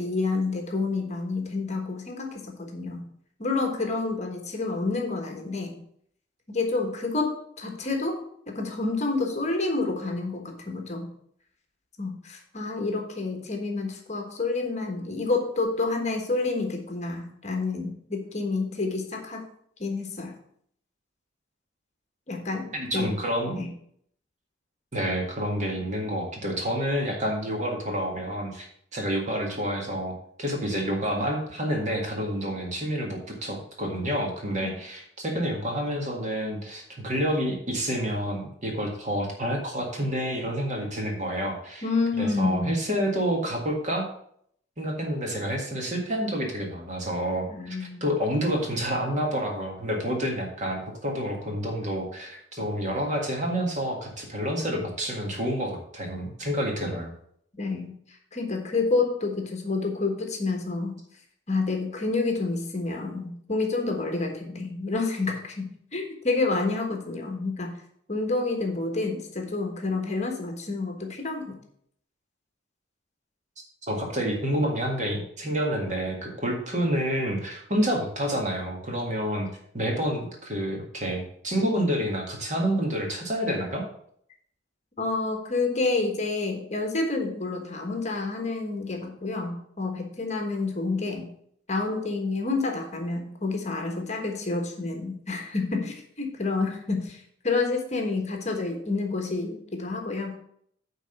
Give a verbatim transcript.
이해하는 데 도움이 많이 된다고 생각했었거든요. 물론 그런 면이 지금 없는 건 아닌데 이게 좀 그것 자체도 약간 점점 더 쏠림으로 가는 것 같은 거죠. 그래서 '아 이렇게 재미만 추구하고 쏠림만 이것도 또 하나의 쏠림이겠구나.'라는 느낌이 들기 시작하긴 했어요. 약간 네 좀 네. 그런 네. 네 그런 게 있는 것 같기도 해요. 저는 약간 요가로 돌아오면 제가 요가를 좋아해서 계속 이제 요가만 하는데 다른 운동엔 취미를 못 붙였거든요. 근데 최근에 요가하면서는 좀 '근력이 있으면 이걸 더 잘할 것 같은데.' 이런 생각이 드는 거예요. 그래서 음. '헬스도 가 볼까?' 생각했는데 제가 헬스를 실패한 적이 되게 많아서 또 아. 엄두가 좀 잘 안 나더라고요. 근데 뭐든 약간 독서도 그렇고 운동도 좀 여러 가지 하면서 같이 밸런스를 맞추면 좋은 것 같다는 생각이 들어요. 네. 그러니까 그것도 그쵸. 저도 골프 치면서 '아 내가 근육이 좀 있으면 공이 좀 더 멀리 갈 텐데.' 이런 생각을 되게 많이 하거든요. 그러니까 운동이든 뭐든 진짜 좀 그런 밸런스 맞추는 것도 필요한 것 같아요. 저 갑자기 궁금한 게 한 게 생겼는데 그 골프는 혼자 못 하잖아요. 그러면 매번 그 이렇게 친구분들이나 같이 하는 분들을 찾아야 되나요? 어 그게 이제 연습은 물론 다 혼자 하는 게 맞고요. 어 베트남은 좋은 게 라운딩에 혼자 나가면 거기서 알아서 짝을 지어 주는 그런 그런 시스템이 갖춰져 있는 곳이기도 하고요.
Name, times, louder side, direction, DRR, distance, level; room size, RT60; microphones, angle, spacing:
voice 1, 0.0-3.0 3.4-5.8 6.5-11.1 12.0-19.4 19.8-20.4 22.3-23.2 23.5-23.7 34.6-34.7 41.8-42.7 47.5-48.1 57.6-57.9 58.3-61.0 61.5-67.8 68.1-71.6 85.0-91.3 91.7-100.4, left 3 dB, 40° left, 3 dB, 1.3 m, -29 dB
voice 2, 22.7-23.6 24.9-28.7 28.9-41.9 42.2-44.1 44.8-57.1 73.9-79.5 79.7-83.8, equal, 40° right, 1 dB, 1.9 m, -28 dB
9.2 x 4.0 x 6.6 m, 0.67 s
head